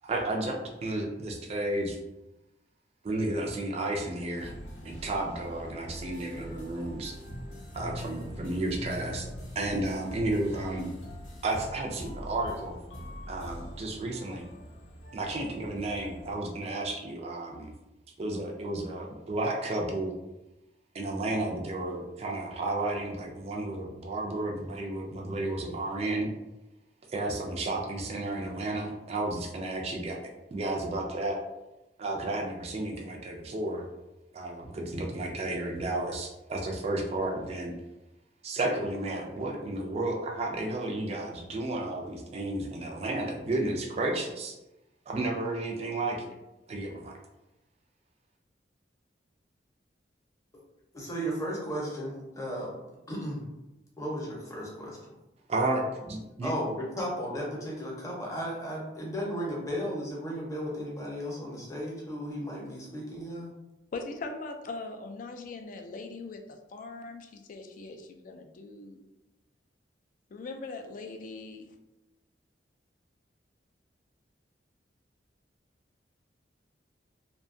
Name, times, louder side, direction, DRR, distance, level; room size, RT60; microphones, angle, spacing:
voice 1, 0.0-2.0 3.0-4.5 4.8-7.1 7.7-9.3 9.6-10.9 11.4-12.8 13.3-14.5 15.1-17.7 18.2-20.1 20.9-26.3 27.1-30.2 30.5-31.4 32.0-33.8 34.3-37.7 38.4-44.5 45.1-46.3 46.7-47.2 55.5-56.5, right 2 dB, 35° right, 0 dB, 0.3 m, -32 dB
sound 1, 4.4-16.4, equal, 90° left, 0.6 m, -43 dB
voice 2, 50.9-52.7 53.1-53.4 54.0-55.1 56.4-63.5, equal, 20° left, -4 dB, 0.7 m, -35 dB
voice 3, 63.9-66.4 66.7-69.0 70.3-71.7, left 3 dB, 50° left, 5 dB, 0.3 m, -40 dB
2.7 x 2.2 x 2.5 m, 0.96 s
head